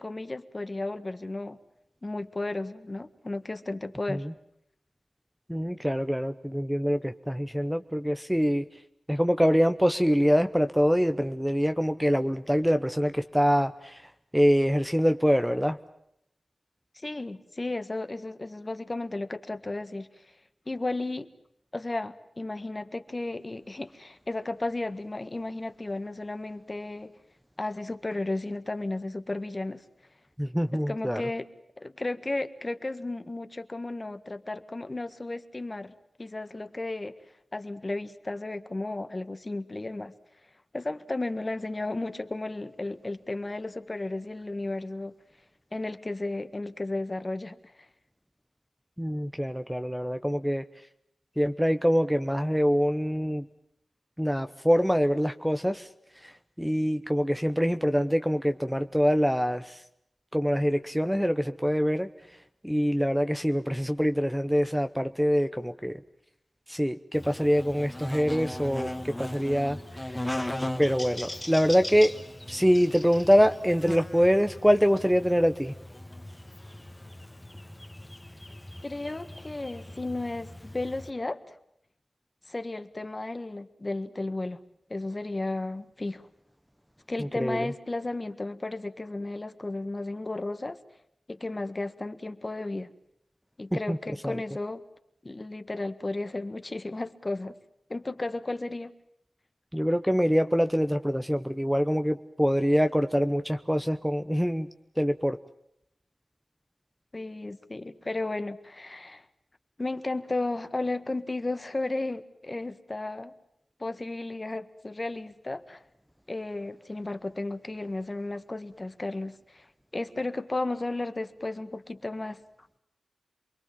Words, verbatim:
comillas, podría volverse uno muy poderoso, ¿no? Uno que ostente poder. Mm, mm, claro, claro, te entiendo lo que estás diciendo, porque sí, es como que habrían posibilidades para todo y dependería como que la voluntad de la persona que está eh, ejerciendo el poder, ¿verdad? Sí, sí, eso, eso, es- eso es básicamente lo que trato de decir. Igual y, o sea, imagínate que y- esa capacidad de ima- imaginativa no solamente hace superhéroes, sino también hace supervillanos. Es como Claro. que creo que creo que es mu- mucho como no tratar, como no subestimar quizás lo que a simple vista se ve como algo simple y demás. Eso también me lo ha enseñado mucho como el, el, el tema de los superhéroes y el universo en el que se, en el que se desarrolla. Mm, claro, claro, la verdad como que siempre hay como que más de un- una forma de ver las cosas y como que siempre es importante como que tomar todas las, como las direcciones de lo que se puede ver y la verdad que sí, me parece súper interesante esa parte de como que, sí, qué pasaría con estos héroes o qué pasaría, pero bueno, la verdad que si te preguntara entre los poderes, ¿cuál te gustaría tener a ti? Creo que si no es velocidad, sería el tema del, del, del vuelo. Eso sería fijo. Es que el tema de Increíble. desplazamiento me parece que es una de las cosas más engorrosas y que más gastan tiempo de vida. Y creo que con Exacto. eso literal podría hacer muchísimas cosas. En tu caso, ¿cuál sería? Yo creo que me iría por la teletransportación, porque igual como que podría cortar muchas cosas con un teleporte. Sí, sí, pero bueno, me encantó hablar contigo sobre esta posibilidad surrealista. Eh, sin embargo, tengo que irme a hacer unas cositas, Carlos. Espero que podamos hablar después un poquito más.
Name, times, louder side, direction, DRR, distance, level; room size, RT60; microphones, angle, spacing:
voice 1, 0.0-1.6 2.0-4.3 16.9-20.3 20.6-21.3 21.7-27.1 27.6-29.8 30.7-31.5 31.8-37.2 37.5-40.1 40.7-45.1 45.7-47.7 78.8-81.6 82.5-84.6 84.9-86.3 87.1-90.8 91.3-92.9 93.6-94.8 95.2-97.5 97.9-98.9 107.1-109.2 109.8-113.3 113.8-115.8 116.3-119.7 119.9-122.4, left 2 dB, 30° left, 10 dB, 1.7 m, -34 dB
voice 2, 5.5-8.6 9.1-14.0 14.3-15.8 30.4-31.2 49.0-50.6 51.4-53.4 54.2-55.9 56.2-56.3 56.6-59.8 60.3-62.1 62.6-65.9 66.7-70.2 70.8-72.1 72.5-75.7 87.4-87.7 93.9-94.0 94.2-94.4 99.7-104.7 105.0-105.4, equal, ahead, 9 dB, 0.9 m, -24 dB
Buzz, 67.1-81.1, left 1 dB, 15° left, 1.8 m, -39 dB
28.0 x 22.0 x 7.3 m, 0.78 s
wide cardioid pair, 70°, 0 cm